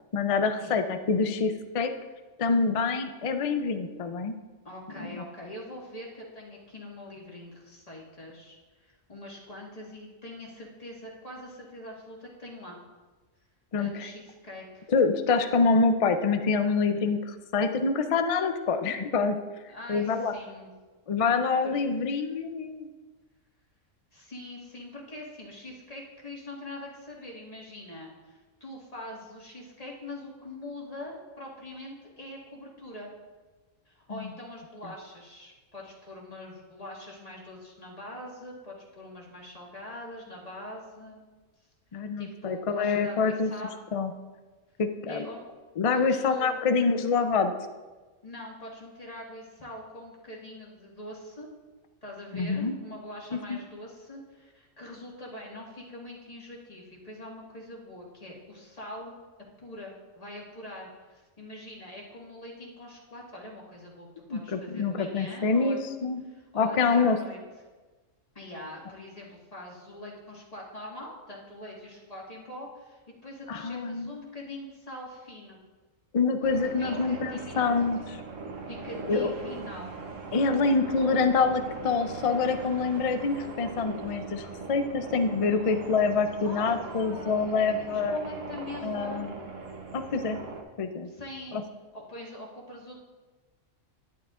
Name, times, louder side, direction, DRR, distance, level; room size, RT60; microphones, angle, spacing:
voice 1, 0.1-1.9 2.4-4.3 4.9-5.2 13.7-14.1 14.9-17.2 17.5-19.4 19.9-20.3 21.1-22.9 34.1-34.3 41.9-43.5 43.9-44.1 44.8-45.3 45.8-47.5 52.3-52.8 53.5-53.6 64.3-65.8 66.0-66.2 66.5-67.2 73.5-74.1 76.1-78.0 79.1-79.3 80.3-88.2 88.8-89.3 89.9-90.4 90.8-91.1 91.5-91.6, left 4 dB, 55° left, 7 dB, 0.3 m, -26 dB
voice 2, 4.6-12.8 13.8-14.9 19.7-20.7 21.6-21.7 24.1-33.1 33.9-41.2 42.2-43.7 45.1-45.4 45.9-46.5 48.2-51.5 52.0-59.2 59.6-65.8 66.3-67.4 68.4-75.6 76.8-77.8 78.7-79.9 86.4-87.5 87.9-89.3 91.0-91.6 91.9-93.0, left 1 dB, 30° left, -3 dB, 1.8 m, -43 dB
sound 1, 76.4-90.6, right 4 dB, 75° right, 1.3 m, -40 dB
11.5 x 10.5 x 2.4 m, 1.3 s
omnidirectional pair, 1.4 m